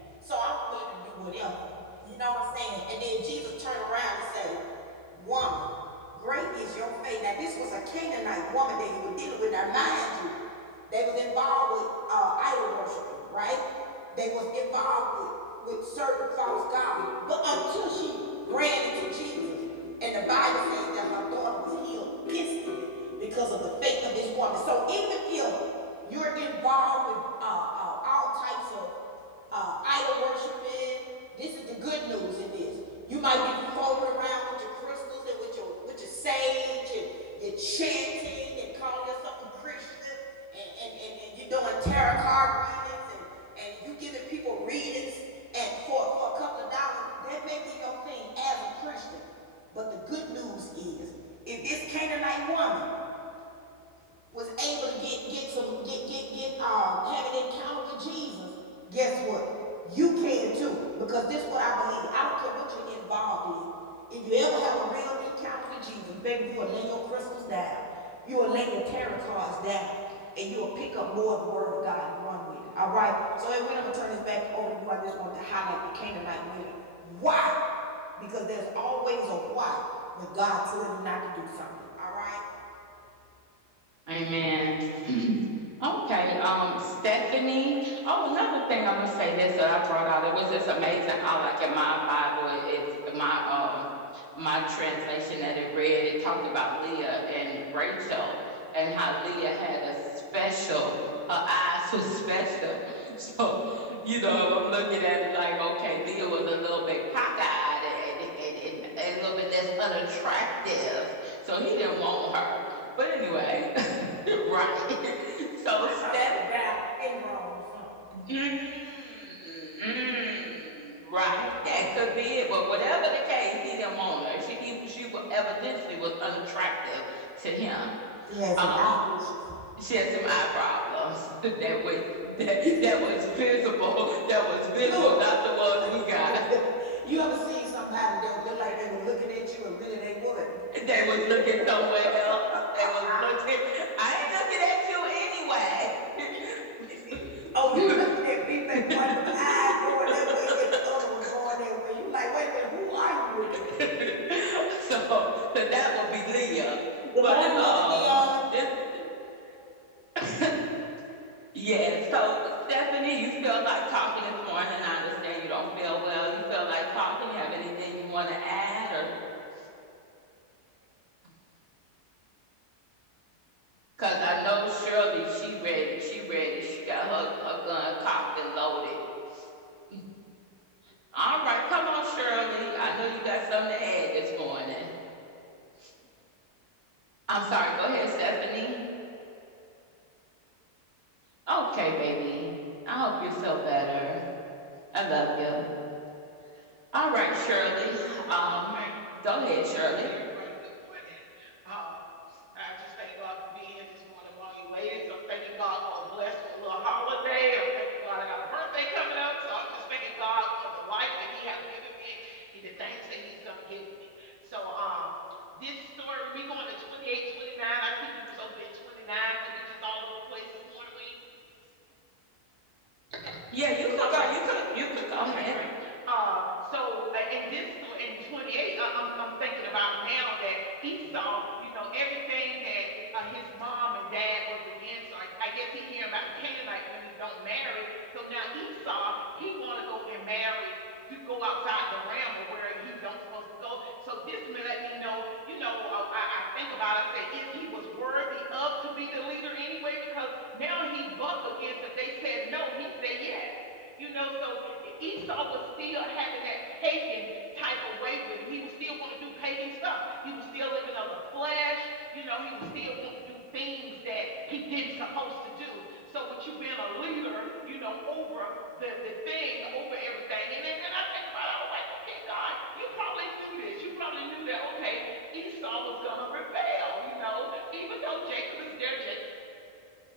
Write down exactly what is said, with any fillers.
So I'm willing to do whatever. You know what I'm saying? And then Jesus turned around and said, woman, great is your faith. Now this was a Canaanite woman that he was dealing with. Now mind you, they was involved with uh, idol worshiping, right? They was involved with, with certain false gods. But until she ran into Jesus, and the Bible says that her daughter was healed instantly because of the faith of this woman. So even if you're involved with uh, uh, all types of uh, idol worshiping, this is the good news in this. You might be foaming around with your crystals and with your with your sage and you're chanting and calling yourself a Christian and, and, and, and you're doing tarot card readings and, and you giving people readings and for, for a couple of dollars. That may be your thing as a Christian. But the good news is, if this Canaanite woman was able to get get some get get get uh have an encounter with Jesus, guess what? You can too, because this is what I believe. I don't care what you're involved in. If you ever have a real encounter with Jesus, baby, you will lay your crystals down. You will lay your tarot cards down, and you will pick up more of the word of God and run with it. All right. So we're gonna turn this back over to you. I just want to highlight the Canaanite women. Why? Because there's always a why when God tells you not to do something. All right. Amen. Okay, um, Stephanie. Oh, another thing I'm gonna say this that I brought out. It was just amazing how, like in my Bible, it's my um my translation that it read. It talked about Leah and Rachel and how Leah had a special. Her eyes were special. So you know, I'm looking at it like, okay, Leah was a little bit cockeyed and, and, and, and a little bit less unattractive. So he didn't want her. But anyway, right. So Steph mm, mm, right, that could be it. But whatever the case, he didn't want her. She she evidently was unattractive to him. She had some um, She had some eye problems that was that, that was visible. That was visible, not the ones we got. You ever seen somebody that looked like they were looking at you and really they weren't? They was looking somewhere else. They was looking. I ain't looking at you anyway. Oh, you looking at me like one eye going that way and the other one going that way. You like, wait a minute, who are you with? So, so that would be Leah. But um, yeah, so Stephanie, you feel like talking this morning. I understand you don't feel well. You feel like talking. You have anything you want to add? Or because I know Shirley, she ready. She ready. She got her, her gun cocked and loaded. All right, come on, Shirley. I know you got something to add this morning. I'm sorry. Go ahead, Stephanie. Okay, baby. I hope you feel better. I love you. All right, Shirley. Um, go ahead, Shirley. I just thank God for being here this morning among you ladies. I'm thanking God for a blessed little holiday. I'm thanking God I got a birthday coming up, so I'm just thanking God for the life that He has given me and the things that He's going to give me. So, um, this story, we're going to twenty-eight, twenty-nine. I think it was over at twenty-nine, but it's just all over the place this morning. Yeah, you could go. You could. You could go ahead. Uh, so uh, in this in twenty-eight, uh, I'm, I'm thinking about now that Esau, you know, everything that uh, his mom and dad was against. So I, I guess he hear about Canaanite women don't marry. So now Esau, he want to go and marry. You go outside the realm of where he don't supposed to go. So this may let me know. You know, uh, I, I think about it. I say if he was worthy of to be the leader anyway, because now he bucked against it. They said no. He said yes. You know, so Esau was still having that pagan type of way with him. He was still want to do pagan stuff. He was still living of the flesh. You know, he was still want to do things that he didn't supposed to do. So with you being a leader, you know, over the, the thing, over everything. And then, then I think about it, I was like, okay, God, you probably knew this. You probably knew that, okay, Esau was going to rebel, you know, even though Jacob is there, Jacob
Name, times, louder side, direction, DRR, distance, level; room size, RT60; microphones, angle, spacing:
voice 1, 0.2-1.7 2.0-4.6 5.1-5.7 6.1-10.4 10.9-13.6 14.1-15.3 15.6-18.2 18.4-19.6 20.0-22.9 23.2-25.6 26.0-28.9 29.5-31.1 31.3-32.8 33.1-37.1 37.4-40.2 40.5-43.2 43.5-45.2 45.5-49.2 49.7-51.1 51.5-52.9 54.3-58.5 58.9-59.5 59.8-63.7 64.1-67.8 68.2-69.9 70.4-76.6 77.0-77.6 78.2-79.8 80.2-82.4 115.8-116.7 117.0-118.0 121.3-121.9 128.3-129.4 132.3-132.9 134.8-135.2 136.3-140.6 140.9-141.0 141.4-143.4 146.1-146.2 146.9-147.2 147.5-153.7 157.1-158.5, equal, 5° right, -7 dB, 2.4 m, -30 dB
sound 1, 16.5-23.2, left 3 dB, 90° left, 1.7 m, -36 dB
voice 2, 84.1-85.4 85.8-93.9 94.1-98.4 98.7-99.9 100.3-100.9 101.3-103.5 103.9-116.3 118.1-127.9 128.3-128.8 129.8-136.3 140.7-142.5 142.7-146.7 147.1-147.4 147.9-148.0 151.2-151.3 153.8-156.8 157.2-158.1 158.5-158.7 158.9-159.0 160.2-160.6 161.5-162.4 162.7-169.1 174.0-179.0 179.9-180.0 181.1-184.9 187.3-188.8 191.5-192.5 192.9-194.2 194.9-195.7 196.9-198.7 199.2-200.1 223.5-225.6, right 1 dB, 40° right, -3 dB, 2.1 m, -28 dB
voice 3, 198.3-199.0 199.7-202.1 202.5-213.8 214.2-215.1 215.6-221.2 223.1-223.4 224.0-224.3 225.3-240.7 241.1-253.5 253.8-268.5 268.8-279.2, right 2 dB, 85° right, -5 dB, 2.6 m, -34 dB
20.5 x 8.9 x 3.1 m, 2.7 s
omnidirectional pair, 1.6 m